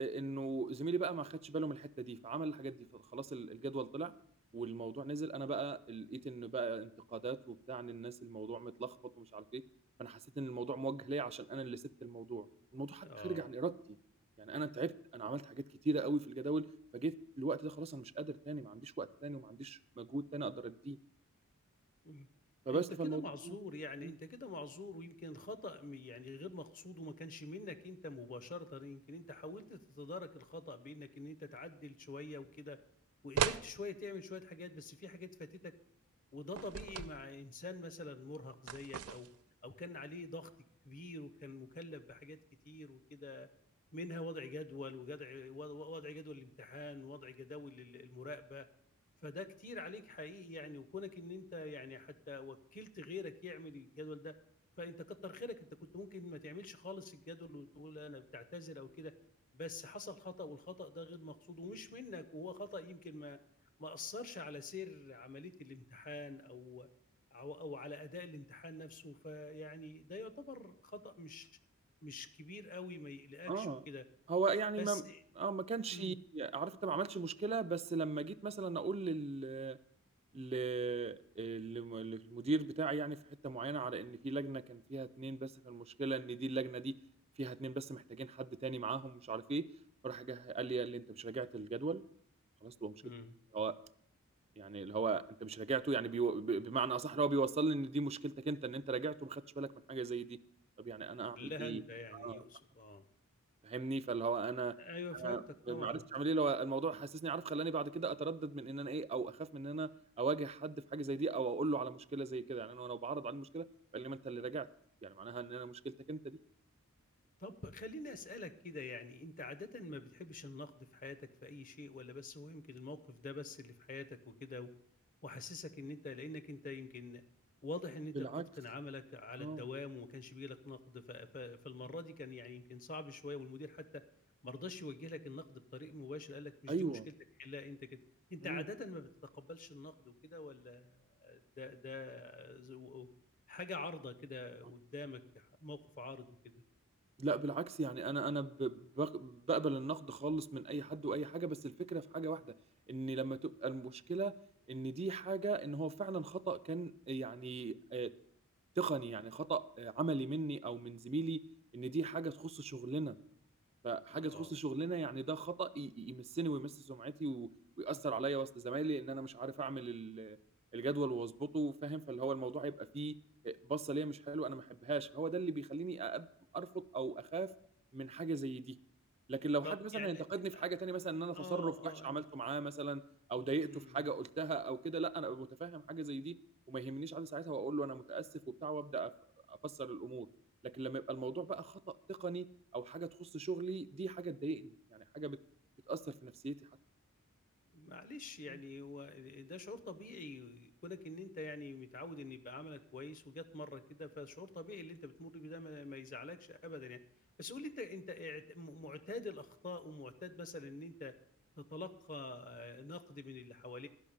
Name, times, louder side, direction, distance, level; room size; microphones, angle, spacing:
voice 1, 0.0-4.1 4.5-9.6 10.0-12.5 12.7-14.0 14.4-16.7 16.9-21.0 22.7-23.6 24.0-24.1 73.5-73.8 74.3-75.0 75.4-79.8 80.3-83.2 83.4-87.0 87.4-89.7 90.0-92.0 92.6-92.9 93.5-93.8 94.6-100.4 100.8-101.8 102.1-102.4 103.6-104.8 105.1-105.4 105.7-109.9 110.2-113.7 113.9-114.7 115.0-116.4 118.1-118.2 128.1-128.4 129.4-129.7 136.7-137.1 138.4-138.6 147.2-152.5 152.9-154.3 154.7-158.1 158.8-161.4 161.7-163.2 163.8-167.5 167.8-170.4 170.7-173.2 173.4-176.3 176.5-177.5 177.9-178.8 179.3-183.0 183.3-186.4 186.7-189.1 189.5-190.3 190.6-192.5 192.7-195.4 195.9-196.6 198.5-198.6, right 3 dB, 30° right, 0.4 m, -38 dB
voice 2, 13.0-13.5 22.0-22.3 22.7-32.8 33.2-35.7 36.3-39.3 39.6-40.5 40.8-42.4 42.6-43.5 43.9-48.7 49.2-54.4 54.8-59.1 59.5-63.4 63.8-66.9 67.3-71.5 72.0-74.0 74.8-75.2 75.9-76.2 93.0-93.3 101.3-103.0 104.8-105.4 105.7-106.0 117.4-124.7 125.2-127.2 127.6-128.3 128.6-134.0 134.4-137.0 137.4-137.9 138.3-139.1 139.3-143.1 143.5-146.6 164.1-164.6 179.6-180.2 180.5-180.7 181.3-182.2 183.4-184.0 197.7-207.0 207.4-211.1 211.6-213.9, left 2 dB, 40° left, 0.8 m, -46 dB
school bus truck int roof hatch open close, 33.4-33.7 36.6-37.2 38.7-39.4, right 7 dB, 85° right, 0.5 m, -36 dB
12.0 x 5.7 x 8.5 m
head